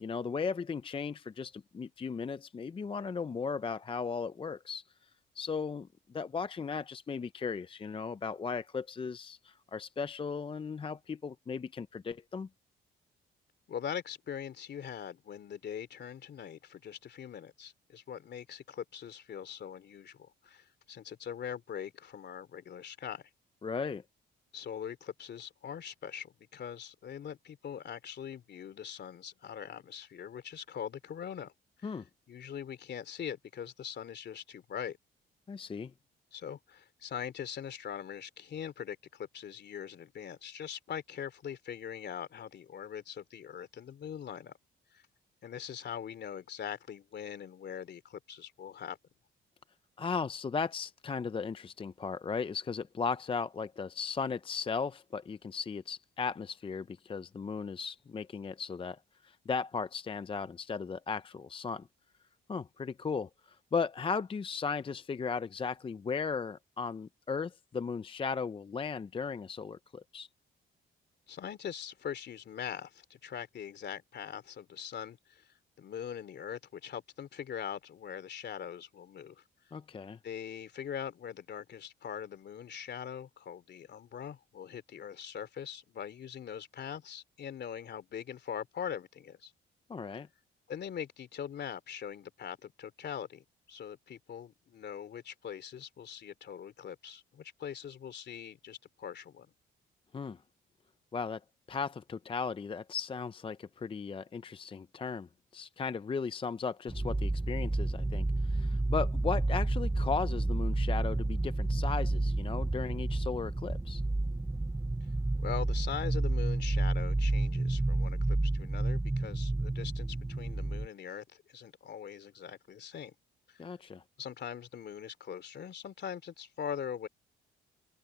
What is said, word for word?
You know, the way everything changed for just a m- few minutes made me want to know more about how all it works. So that watching that just made me curious, you know, about why eclipses are special and how people maybe can predict them. Well, that experience you had when the day turned to night for just a few minutes is what makes eclipses feel so unusual, since it's a rare break from our regular sky. Right. Solar eclipses are special because they let people actually view the sun's outer atmosphere, which is called the corona. Hmm. Usually we can't see it because the sun is just too bright. I see. So, scientists and astronomers can predict eclipses years in advance just by carefully figuring out how the orbits of the Earth and the Moon line up. And this is how we know exactly when and where the eclipses will happen. Oh, so that's kind of the interesting part, right? Is because it blocks out like the sun itself, but you can see its atmosphere because the moon is making it so that that part stands out instead of the actual sun. Oh, pretty cool. But how do scientists figure out exactly where on Earth the moon's shadow will land during a solar eclipse? Scientists first use math to track the exact paths of the sun, the moon, and the Earth, which helps them figure out where the shadows will move. Okay. They figure out where the darkest part of the moon's shadow, called the umbra, will hit the Earth's surface by using those paths and knowing how big and far apart everything is. All right. Then they make detailed maps showing the path of totality so that people know which places will see a total eclipse, which places will see just a partial one. Hmm. Wow, that path of totality, that sounds like a pretty uh, interesting term. It's kind of really sums up just what the experience is, I think. But what actually causes the moon's shadow to be different sizes, you know, during each solar eclipse? Well, the size of the moon's shadow changes from one eclipse to another because the distance between the moon and the Earth isn't always exactly the same. Gotcha. Sometimes the moon is closer, and sometimes it's farther away.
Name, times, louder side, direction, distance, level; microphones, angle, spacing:
voice 1, 0.0-4.8 5.4-12.5 23.6-24.0 31.8-32.0 35.5-35.9 50.0-61.9 62.5-70.3 79.7-80.2 89.9-90.3 100.1-100.4 101.1-101.4 101.7-114.0 123.6-124.0, left 5 dB, 25° left, 0.5 m, -36 dB
voice 2, 13.7-23.2 24.5-31.5 31.8-31.9 32.3-35.0 36.3-44.5 44.9-45.0 45.4-49.0 71.3-75.4 75.8-79.4 80.2-89.5 90.7-99.5 115.4-123.1 123.5-123.6 124.2-127.1, left 8 dB, 60° left, 3.1 m, -42 dB
sound 1, 106.9-120.9, right 2 dB, 10° right, 0.8 m, -30 dB
cardioid pair, 90°, 20 cm